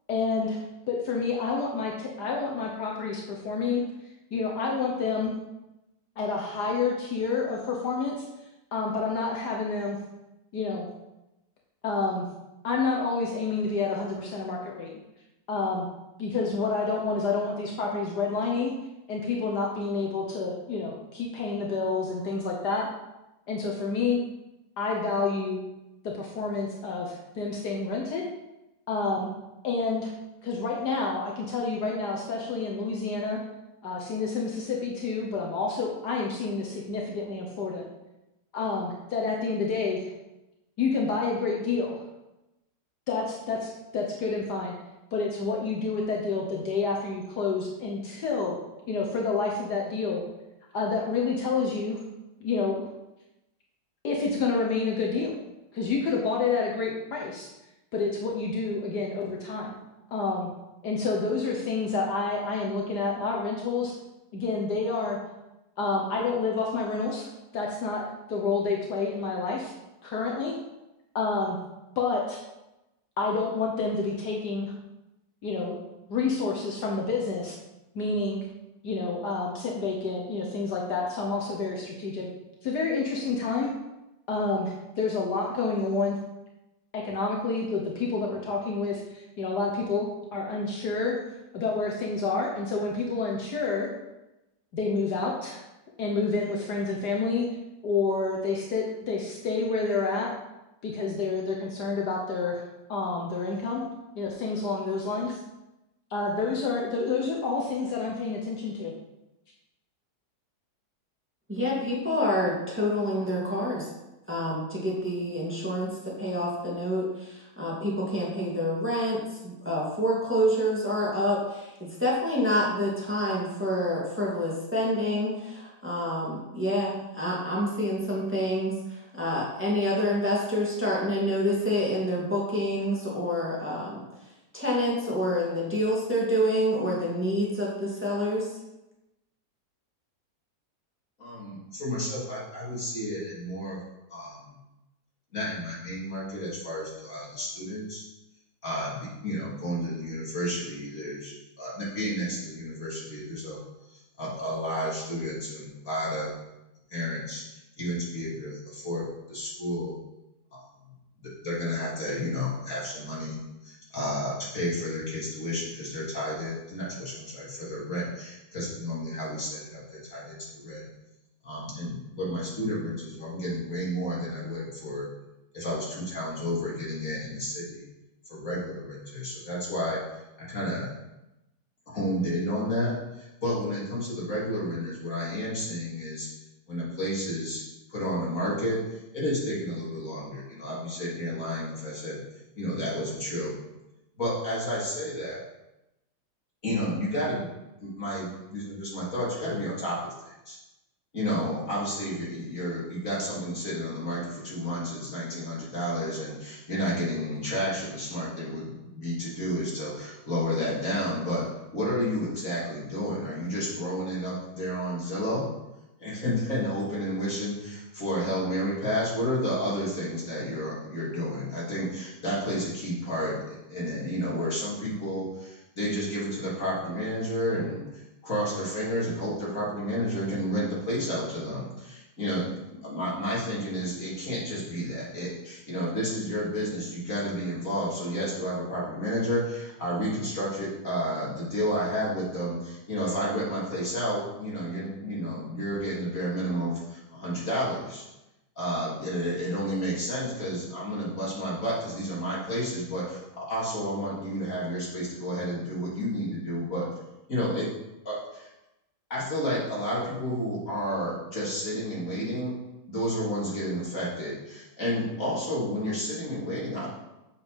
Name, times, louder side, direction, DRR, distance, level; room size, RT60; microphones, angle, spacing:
voice 1, 0.1-3.8 4.3-5.3 6.2-8.3 8.7-10.0 10.5-10.9 11.8-12.3 12.6-15.0 15.5-15.9 16.2-18.7 19.1-22.9 23.5-24.2 24.8-25.6 26.0-28.2 28.9-29.3 29.6-30.1 30.4-33.4 33.8-37.9 38.5-40.1 40.8-42.1 43.1-44.7 45.1-48.6 48.9-50.2 50.7-52.0 52.4-52.9 54.0-55.3 55.7-57.5 57.9-59.7 60.1-60.5 60.8-63.9 64.3-65.2 65.8-67.3 67.5-69.7 70.0-70.6 71.2-71.6 72.0-72.4 73.2-74.7 75.4-75.8 76.1-77.6 78.0-78.4 78.8-82.3 82.6-83.7 84.3-86.2 86.9-91.2 91.5-93.9 94.7-95.6 96.0-97.5 97.8-100.3 100.8-102.6 102.9-103.8 104.2-105.4 106.1-108.9, left 4 dB, 70° left, -2 dB, 1.7 m, -29 dB
voice 2, 111.5-113.9 114.3-134.0 134.5-138.5, equal, 5° right, -5 dB, 2.3 m, -27 dB
voice 3, 141.2-143.8 144.1-144.6 145.3-148.0 148.6-153.6 153.9-156.3 156.9-157.4 157.8-159.9 161.2-163.4 163.6-170.9 171.4-175.0 175.5-177.8 178.3-180.0 180.5-180.9 181.9-186.3 186.7-187.6 187.9-188.8 189.1-192.2 192.6-193.5 194.2-195.4 196.6-197.5 197.8-200.0 200.5-200.6 201.1-211.4 211.7-215.5 216.0-227.8 228.2-232.4 232.7-248.0 248.6-256.9 257.3-257.7 258.1-258.5 259.1-262.5 262.9-266.9, equal, 50° left, -7 dB, 3.7 m, -31 dB
7.8 x 7.4 x 5.3 m, 0.95 s
omnidirectional pair, 1.8 m